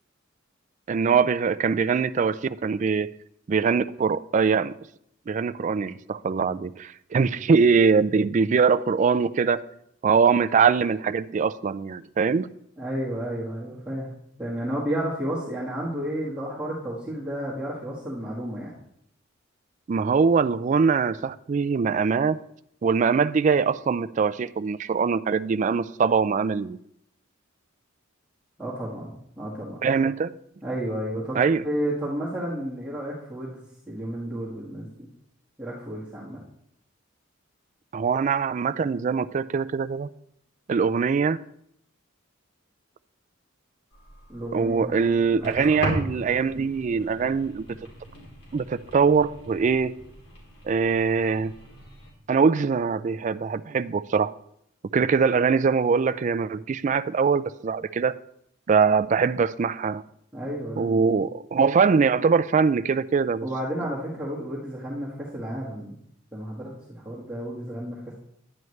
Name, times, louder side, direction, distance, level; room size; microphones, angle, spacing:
voice 1, 0.9-3.1 3.5-4.7 5.3-9.6 10.0-12.5 19.9-22.4 22.8-26.8 29.8-30.3 31.3-31.6 37.9-40.1 40.7-41.4 44.5-47.6 48.5-49.9 50.6-51.5 52.3-54.3 54.9-58.1 58.7-60.0 60.8-63.5, right 5 dB, 35° right, 0.3 m, -22 dB
voice 2, 12.8-14.1 14.4-18.8 28.6-29.8 30.6-35.1 35.6-36.4 44.3-45.6 60.3-61.2 63.4-65.9 66.3-68.1, equal, 5° right, 1.6 m, -32 dB
sound 1, 43.9-52.1, left 1 dB, 65° left, 3.5 m, -38 dB
10.5 x 9.1 x 3.2 m
head